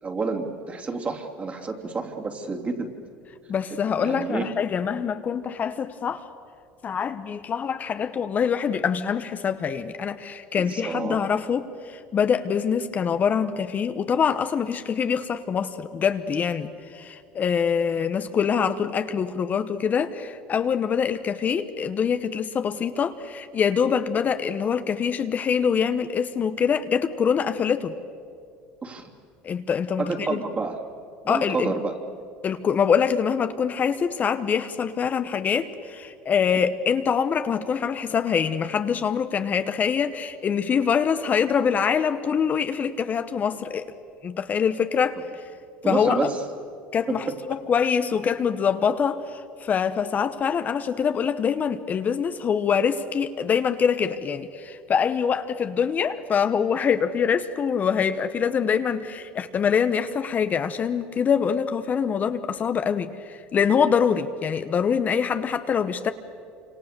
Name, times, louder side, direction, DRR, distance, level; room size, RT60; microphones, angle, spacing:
voice 1, 0.0-2.9 4.0-4.5 10.6-11.2 28.8-29.1 30.0-30.8 31.2-31.9 45.8-46.4 47.1-47.4, right 4 dB, 30° right, 3 dB, 3.2 m, -29 dB
voice 2, 3.5-6.2 6.8-27.9 29.4-30.4 31.3-31.7 32.4-43.9 44.2-45.2 45.9-46.2 46.9-47.3 47.7-66.1, left 7 dB, 35° left, 9 dB, 1.0 m, -24 dB
27.5 x 26.0 x 6.9 m, 2.4 s
supercardioid pair, 100°, 5 cm